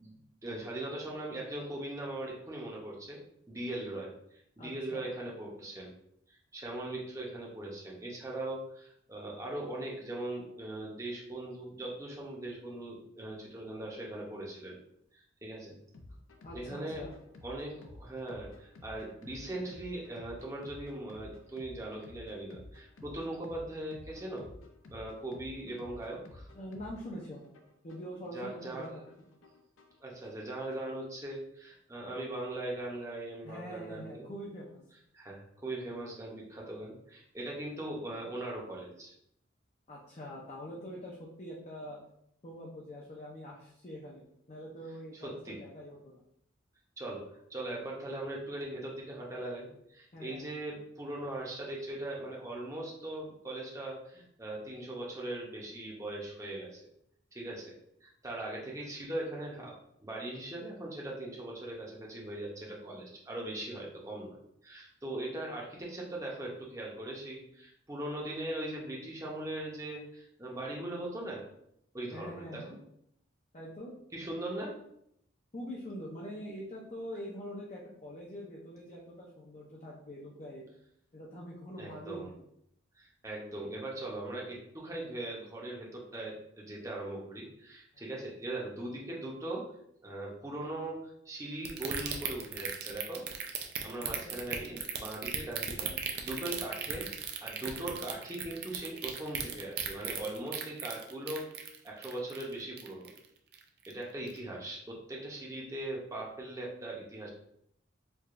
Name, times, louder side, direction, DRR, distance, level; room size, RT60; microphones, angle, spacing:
voice 1, 0.0-3.2 3.5-5.9 6.3-14.8 15.1-15.8 16.5-17.0 17.4-24.5 24.9-26.5 28.3-28.9 30.0-34.3 35.1-39.1 45.1-45.6 47.0-47.2 47.5-56.9 57.3-57.7 58.0-59.7 60.0-64.4 64.6-71.4 71.9-72.8 74.1-74.8 81.8-82.3 83.0-89.7 90.0-93.3 93.8-95.9 96.2-103.1 103.9-107.3, right 1 dB, 15° right, -3 dB, 0.7 m, -40 dB
voice 2, 4.6-5.2 16.4-17.2 26.5-27.5 27.8-29.0 33.4-34.8 39.9-42.0 42.4-44.2 44.5-46.2 50.1-50.6 72.1-72.8 73.5-73.9 75.5-80.6 81.1-82.4 87.9-88.0 94.0-94.4, equal, 35° left, -4 dB, 0.5 m, -44 dB
sound 1, 15.9-31.0, left 2 dB, 85° left, 0.5 m, -53 dB
sound 2, 91.6-103.3 103.5-103.9 104.3-104.4, right 8 dB, 55° right, 0.4 m, -36 dB
4.6 x 2.4 x 2.4 m, 0.73 s
head